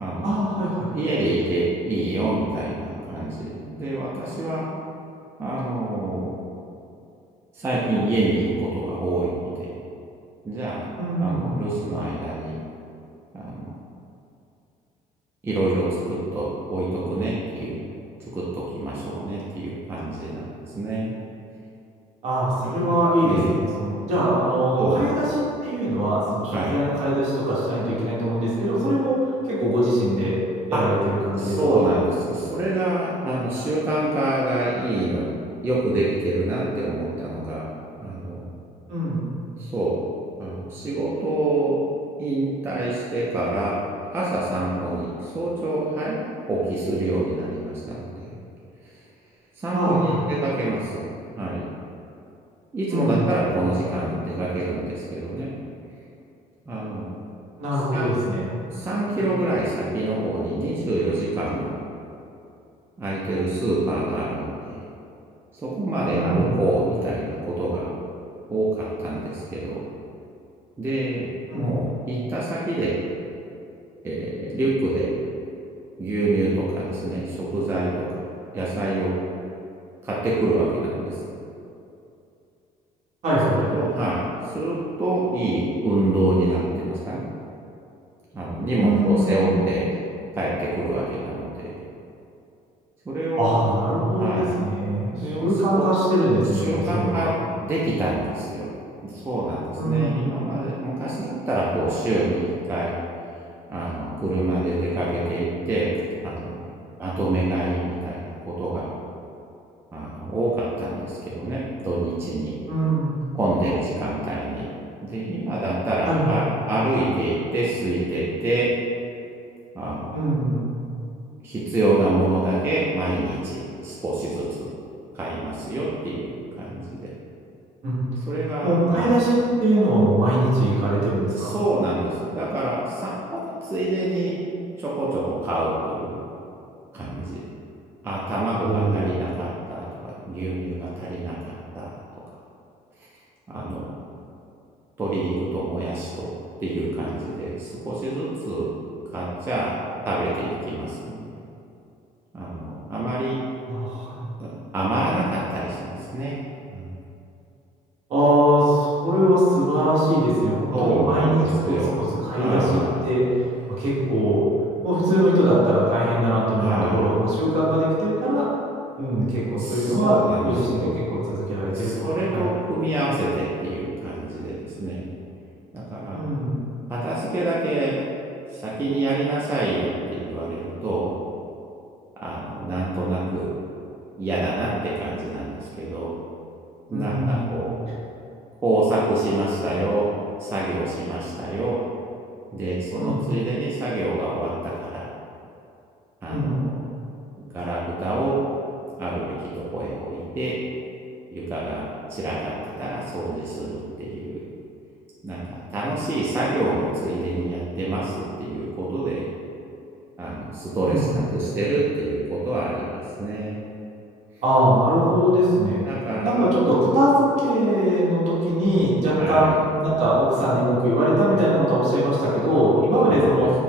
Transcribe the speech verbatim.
あ、はいはい。家でいていいよみたいな感じ。で、私は、あの、最近家にいることが多いので、じゃあ、あの、うんうん。留守の間に、あの、いろいろ作っと置いとくねっていう、作っときましょうねっていう感じなんですね。ああ、それはいいですね。その、じゃあ、あの、そう。買い出しっていうのは、そのはい。食材の買い出しとかしないといけないと思うんですけど、それも結構ご自身でやあ、られてる感じですそうか？なんです。それが、あの、習慣化がいいのよくできてるなって思ったのが、あの、うん。そう、あの、仕事を引退してから、朝散歩に早朝早く起きするようになりましたので、散歩にああ、はい。出かけます。はい。いつもだっうん。たらこの時間に出かけるんですけどね。あの、なるほどですね。さんキロぐらい先の方ににじゅうよじかんの空いてるスーパーがあるので、そこまで歩うん。こうみたいなことが多かったんですけど、で、うん。もう行った先で、えーリュックで牛乳とかですね、食材とか野菜を買ってくるわけなんです。はいはいはい。するとはい、するといい運動になってましたね。あの、荷うー物を背負っん。て帰ってくるわけなので、それをああ、なるほどではい。すね。それを習慣化してるんですね、習もうそ慣化れは。できたんですよ。そうなんですね。うん。今まで昔だったらこう週にいっかい、あの、車で出かけて行って、あの、まとめ買いみたいなことが、あの、多かったんですけどね、土日に、うん。混んでる時間帯に。で、今だったら、はいはい。あ歩いて行って空いてて、あの、うん。必要なものだけ毎日少しずつ買いますよっていう感じで。うん。それが、もう買いまあ、出しっていうのはもう毎日行かれてるんですか？そうなんです。だから散歩のついでにちょこちょこ買うという感じ。あ、お卵が足りお。なかったとか、牛乳が足りなかったとか、あの、鶏肉ともやしとっていう感じで少しずつ買っちゃ食べていきますので、あの、あまり、あ、はい。うん、余らなかったりしますね。うん。ああ、それは素晴らしいですね。ほんとにそうなんで毎日すよ。コツコツ買い出しっはい。て、ま、結構、ま、普通の人だったら大変だなと思うとはい。ころ、ま、習慣ができてるから、うん、結構そういうのがそうなんご自身でもですよ。結構続けられてると。それはい。と組み合わせてっていう感じでですね。だから、うん。片付けだけ先にやりなさいよって言われると、あの、なんとなく嫌だなって感じなんですけど、なんかうん。こう、工作しましたよ、作業しましたよ、で、そのうん。ついでに作業が終わったから、あうん。の、ガラクタをあるべきとこへ置いて、床が散らかってたら掃除するっていう、なんか楽しい作業もついでにやってますっていうことで、あの、ストレスうん。なくしてるっていうことはありますね。ああ、なるほどですね。だから、なんかちょっと片付けの時に若干、はい。なんか奥さんに文句言われたみたいなことはおっしゃいましたけど、今までそのそうです。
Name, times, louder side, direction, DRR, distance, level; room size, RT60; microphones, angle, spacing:
voice 1, 0.2-1.0 11.0-11.6 22.2-25.2 25.6-30.4 30.7-31.8 38.9-39.3 49.7-50.2 52.9-53.3 57.6-58.4 66.1-66.6 71.5-71.8 83.2-83.7 88.8-89.6 93.4-97.3 99.8-100.3 112.7-113.2 116.0-116.6 120.1-120.6 127.8-128.0 128.6-131.5 138.7-139.2 153.7-154.2 158.1-163.2 163.8-164.5 164.8-168.5 169.0-170.1 170.4-172.4 176.1-176.6 186.9-187.5 192.9-193.3 196.3-196.6 210.8-211.2 214.4-215.8 216.2-223.5, right 1 dB, 50° right, -8 dB, 1.2 m, -22 dB
voice 2, 0.8-4.7 5.4-6.4 7.5-9.7 10.4-12.5 13.3-13.7 15.4-17.8 18.2-20.5 20.7-21.1 22.6-22.9 23.2-23.5 24.8-25.2 26.5-26.7 30.7-30.8 31.4-35.3 35.6-37.7 38.0-38.4 39.6-40.0 40.4-41.8 42.2-43.8 44.1-48.3 48.8-49.0 49.6-51.0 51.4-51.6 52.7-55.5 56.7-57.1 57.9-58.1 58.7-61.8 63.0-64.8 65.6-67.9 68.5-69.8 70.8-73.0 74.0-75.1 76.0-78.2 78.5-79.2 80.0-81.2 83.5-87.2 88.3-89.8 90.3-91.7 93.1-93.6 94.2-94.6 95.1-95.5 95.8-95.9 96.5-97.3 97.6-98.7 99.0-102.9 103.7-105.9 106.2-106.6 107.0-108.9 109.9-112.6 113.3-114.6 115.0-118.7 119.7-120.2 121.4-124.7 125.1-127.1 128.1-129.1 131.4-134.3 134.8-136.2 136.9-137.4 138.0-141.9 143.0-143.1 143.5-143.9 145.0-146.3 146.6-148.7 149.1-151.4 152.3-153.4 154.4-156.4 156.7-156.9 160.7-161.9 162.4-163.0 166.6-167.1 169.6-170.9 171.7-175.0 175.7-176.3 176.9-178.0 178.5-181.2 182.2-183.5 184.2-186.1 186.9-187.8 188.6-190.1 190.4-191.8 192.5-195.1 196.2-196.6 197.4-198.4 199.0-200.6 201.3-204.4 205.2-205.4 205.7-209.2 210.2-213.6 215.8-216.5 219.2-219.6 222.9-223.5, right 2 dB, 15° right, -6 dB, 0.4 m, -26 dB
4.4 x 2.0 x 3.6 m, 2.6 s
cardioid pair, 160°, 14 cm